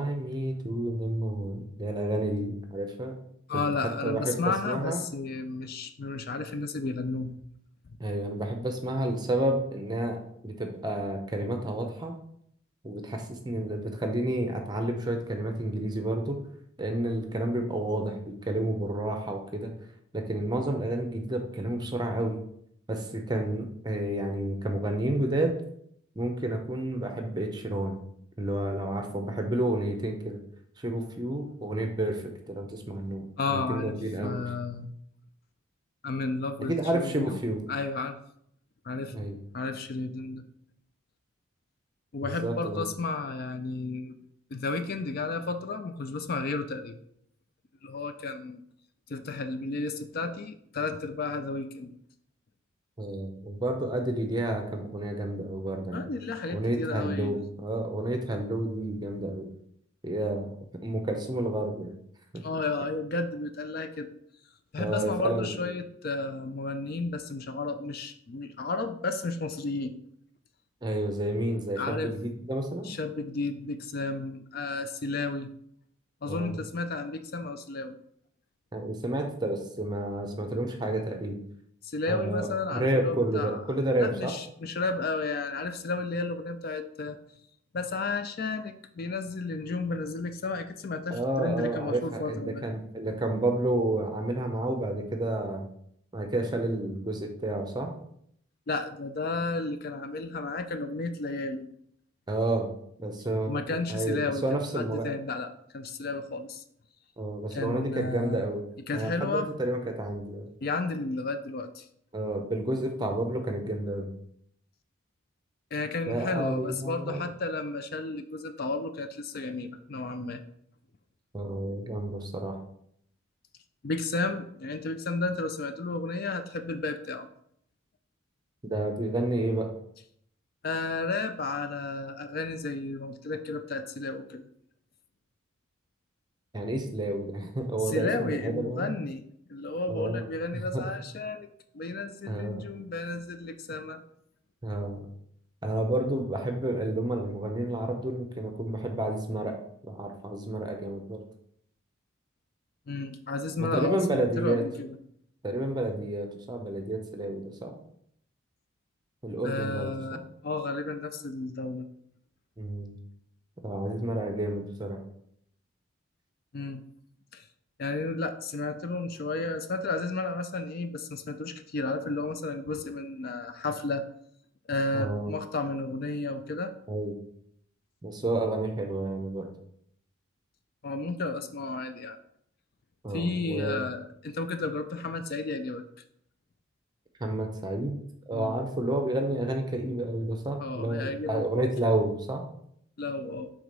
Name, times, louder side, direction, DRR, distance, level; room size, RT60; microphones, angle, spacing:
voice 1, 0.0-3.1 3.5-3.7 4.0-4.4 4.7-5.0 8.0-12.1 12.8-16.4 16.8-19.7 20.1-22.4 22.9-25.5 26.2-28.0 28.4-30.4 30.8-34.4 36.7-37.6 39.1-39.4 42.2-42.8 53.0-56.1 56.5-59.5 60.0-60.5 60.8-61.9 62.3-62.4 64.8-65.5 70.8-72.9 76.3-76.6 78.7-81.4 82.1-82.5 82.7-84.3 91.1-95.7 96.1-97.9 102.3-102.7 103.0-105.1 107.2-108.6 108.9-110.5 112.1-114.1 116.1-117.2 121.3-122.6 128.6-129.7 136.5-139.0 139.9-140.2 140.7-140.8 142.3-142.6 144.6-145.1 145.6-149.6 149.9-151.2 153.6-154.6 155.4-157.7 159.2-160.2 162.6-163.0 163.6-165.0 174.9-175.3 176.9-177.1 178.0-179.5 183.0-183.8 187.2-188.0 188.3-192.4, right 1 dB, 20° right, 4 dB, 0.7 m, -30 dB
voice 2, 3.5-7.4 7.9-8.0 33.4-34.9 36.0-37.4 37.7-38.2 38.8-39.1 39.5-40.4 42.1-44.2 44.5-47.0 47.8-48.6 49.1-51.9 55.9-57.4 62.4-64.1 64.7-69.9 71.8-72.1 72.8-75.5 76.2-78.0 81.8-83.6 84.0-87.2 87.7-92.6 98.7-101.7 103.5-106.6 107.5-108.4 108.9-109.5 110.6-111.9 115.7-120.4 123.8-127.3 130.6-134.4 137.8-139.2 139.5-141.5 141.7-144.0 152.9-155.0 159.4-160.2 160.4-161.9 166.5-166.8 167.3-167.5 167.8-174.1 174.7-176.7 180.8-182.2 183.1-185.8 188.3-188.6 190.6-191.7 193.0-193.5, left 3 dB, 45° left, 9 dB, 0.4 m, -32 dB
4.9 x 3.7 x 5.2 m, 0.70 s
head